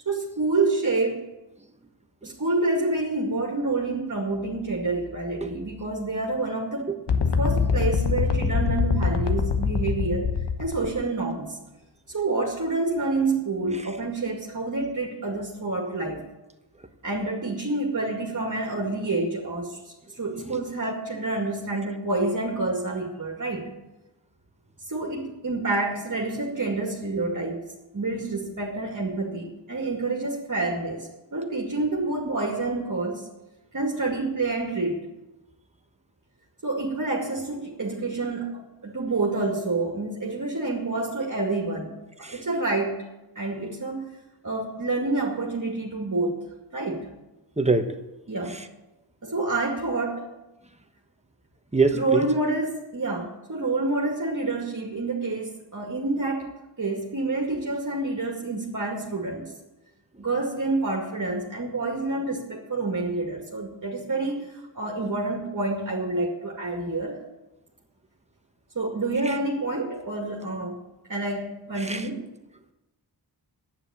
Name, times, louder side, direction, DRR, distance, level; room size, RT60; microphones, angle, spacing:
voice 1, 0.1-1.2 2.2-6.9 7.4-10.3 10.6-11.6 12.1-16.2 17.0-23.7 24.9-27.6 27.9-33.3 33.7-35.0 36.6-38.5 38.8-41.9 42.2-43.0 43.4-44.1 44.4-46.4 46.7-47.1 48.3-48.6 49.2-50.3 51.9-56.5 56.8-59.5 60.2-67.2 68.8-70.8 71.1-72.2, right 2 dB, 45° right, -1 dB, 2.2 m, -28 dB
sound 1, 7.1-11.0, left 6 dB, 80° left, 1.2 m, -24 dB
voice 2, 47.6-48.0 48.5-48.6 51.7-52.3 71.8-72.1, right 3 dB, 15° right, 7 dB, 1.2 m, -24 dB
10.5 x 8.9 x 8.7 m, 1.0 s
wide cardioid pair, 85°, 41 cm